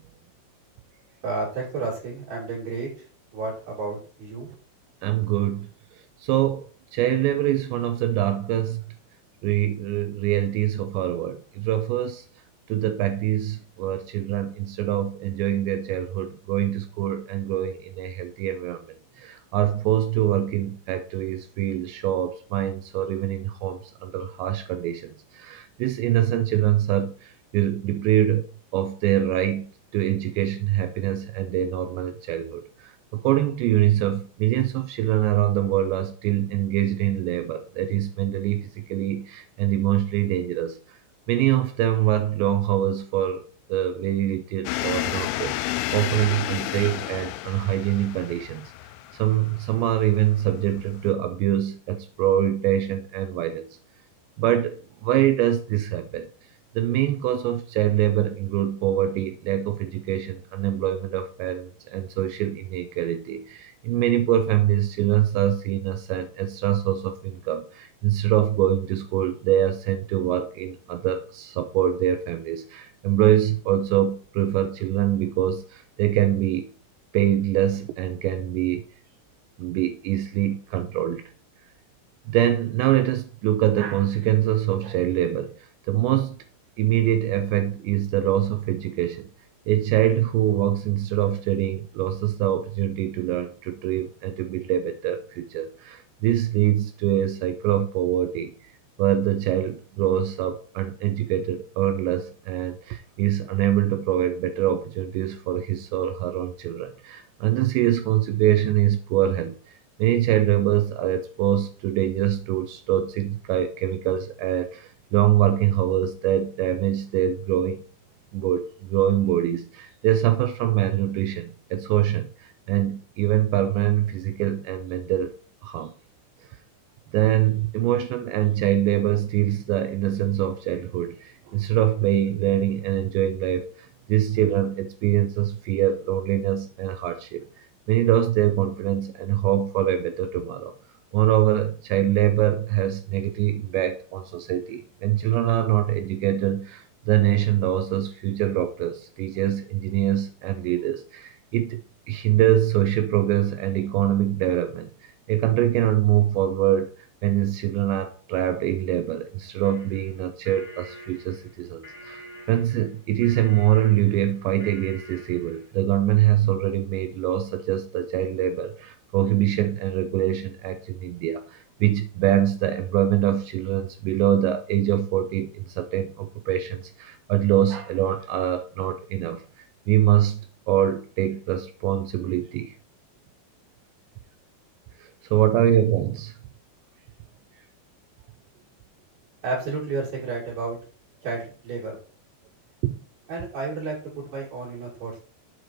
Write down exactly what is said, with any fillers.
Uh, thanks for asking. I'm doing great. What about you? I'm good. So, child labor is one of the darkest re- re- realities of our world. It refers to the practice where children, instead of enjoying their childhood, going to school, and growing in a healthy environment, are forced to work in factories, fields, shops, mines, or even in homes under harsh conditions. These innocent children are de- deprived of their right to education, happiness, and a normal childhood. According to UNICEF, millions of children around the world are still engaged in labor that is mentally, physically, and emotionally dangerous. Many of them work long hours for uh, very little or no pay, often in unsafe and unhygienic conditions. Some, some are even subjected to abuse, exploitation, and violence. But why does this happen? The main cause of child labor include poverty, lack of education, unemployment of parents, and social inequality. In many poor families, children are seen as an extra source of income. Instead of going to school, they are sent to work in other support their families. Employees also prefer children because they can be paid less and can be, be easily controlled. Then, now let us look at the consequences of child labor. The most immediate effect is the loss of education. A child who works instead of studying loses the opportunity to learn, to dream, and to build a better future. This leads to a cycle of poverty where the child grows up uneducated, earns less, and is unable to provide better opportunities for his or her own children. Another serious consequence is poor health. Many child laborers are exposed to dangerous tools, toxic chi- chemicals, and long working hours that damage their growing, bo- growing bodies. They suffer from malnutrition, exhaustion, and even permanent physical and mental harm. Then, emotional and child labor steals the innocence of childhood. Instead of playing, learning, and enjoying life, these children experiences fear, loneliness, and hardship. Many lose their confidence and hope for a better tomorrow. Moreover, child labor has negative impact on society. When children are not educated, the nation loses future doctors, teachers, engineers, and leaders. It hinders social progress and economic development. A country cannot move forward when its children are trapped in labor instead of being nurtured as future citizens. Friends, it is a moral duty to fight against this evil. The government has already made laws such as the Child Labor Prohibition and Regulation Act in India, which bans the employment of children below the age of fourteen in certain occupations, but laws alone are not enough. We must all take responsibility. So, what are your points? Absolutely, you are saying right about child labor. And I would like to put my own, you know, thoughts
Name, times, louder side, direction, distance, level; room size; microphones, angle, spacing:
voice 1, 1.2-2.9 3.3-4.5 189.4-190.8 191.2-192.0 193.3-195.2, right 3 dB, 55° right, 4.1 m, -31 dB
voice 2, 5.0-5.7 5.9-6.7 6.9-8.8 9.4-12.3 12.7-18.9 19.2-28.5 28.7-41.0 41.3-48.7 49.1-53.7 54.4-56.3 56.8-76.7 77.1-78.9 79.6-81.2 82.3-86.4 86.8-89.3 89.7-98.6 99.0-109.6 110.0-117.8 118.3-125.3 125.6-125.9 127.1-137.5 137.9-140.7 141.1-151.8 152.1-156.9 157.2-180.4 180.7-182.8 185.0-186.3 192.8-193.0, right 12 dB, 85° right, 2.5 m, -24 dB
sound 1, 44.7-51.1, left 15 dB, 85° left, 2.7 m, -31 dB
sound 2, 159.6-165.7, right 1 dB, 15° right, 1.2 m, -45 dB
7.9 x 4.8 x 4.4 m
omnidirectional pair, 5.6 m